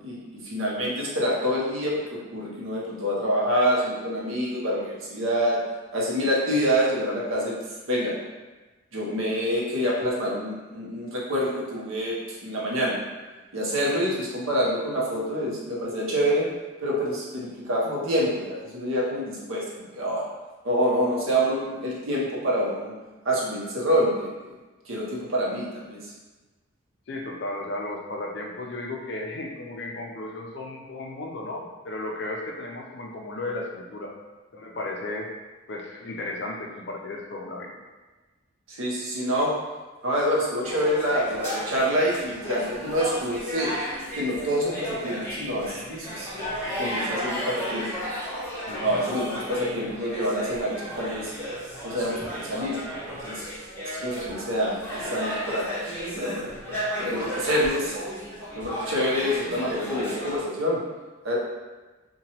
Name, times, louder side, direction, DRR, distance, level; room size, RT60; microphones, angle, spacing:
voice 1, 0.0-5.6 5.9-7.5 7.9-8.1 8.9-12.9 13.5-16.4 16.8-20.2 20.6-22.9 23.2-24.3 24.9-26.1 38.7-39.5 40.0-43.7 44.1-46.3 46.8-47.9 48.8-51.3 51.8-53.4 53.9-55.7 56.2-56.5 57.0-57.9 58.5-60.8 61.2-61.4, equal, 80° right, -5 dB, 0.7 m, -26 dB
voice 2, 27.1-34.1 34.5-35.3 35.7-37.7 48.6-49.3, left 2 dB, 55° left, 0 dB, 0.4 m, -34 dB
sound 1, 40.6-60.4, equal, 10° left, 0.7 m, -34 dB
2.8 x 2.2 x 2.8 m, 1.2 s
head